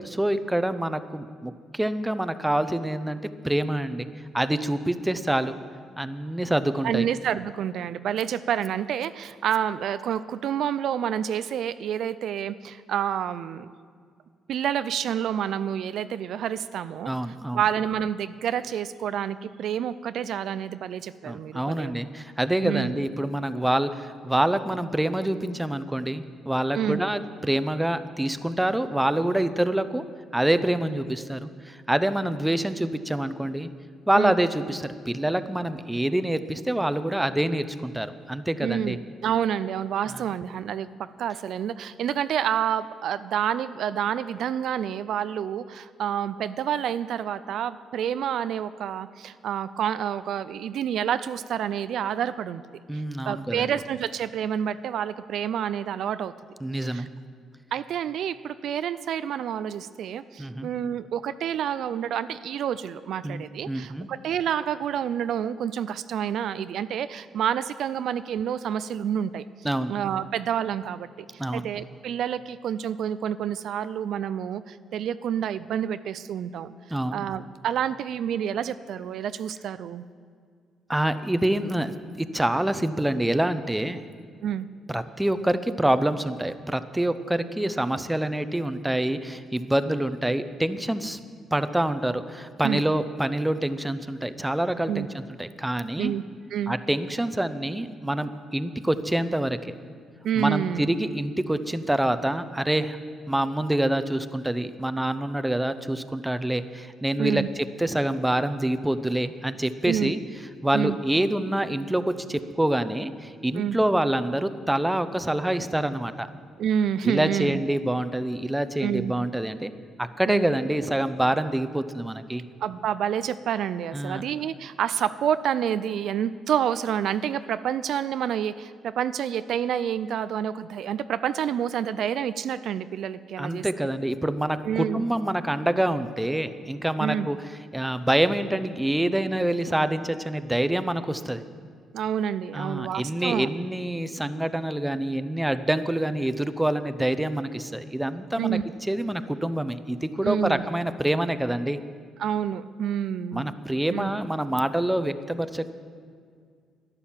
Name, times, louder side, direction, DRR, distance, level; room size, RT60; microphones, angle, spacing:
voice 1, 0.0-4.1 4.3-5.5 6.0-7.1 17.1-17.6 21.2-30.0 30.3-33.7 34.1-39.0 52.9-53.7 56.6-57.1 60.4-60.7 63.2-64.1 69.6-69.9 71.4-71.7 76.9-77.2 80.9-84.0 84.9-91.2 91.5-96.1 96.7-99.8 100.4-103.0 103.3-110.2 110.6-116.3 117.0-119.7 120.0-122.4 123.9-124.2 133.4-137.4 137.7-141.5 142.5-148.6 148.9-151.8 153.3-155.7, right 1 dB, 10° right, 11 dB, 0.7 m, -26 dB
voice 2, 6.8-13.7 14.5-17.1 17.5-21.9 22.6-22.9 26.7-27.0 34.2-34.3 38.6-40.9 41.2-52.6 52.9-56.3 56.8-57.1 57.7-69.4 69.9-76.7 77.1-80.0 84.4-84.7 92.6-92.8 94.9-95.1 96.0-96.2 96.5-96.8 100.2-100.9 107.2-107.5 109.9-110.1 110.7-111.0 113.5-113.8 116.6-117.6 118.8-119.1 120.3-120.4 122.6-133.9 134.6-135.1 137.0-137.3 141.9-143.5 148.4-148.6 150.2-150.6 152.2-153.4 153.9-154.1, right 9 dB, 75° right, 14 dB, 0.4 m, -28 dB
11.5 x 10.5 x 7.3 m, 2.1 s
cardioid pair, 90°, 0 cm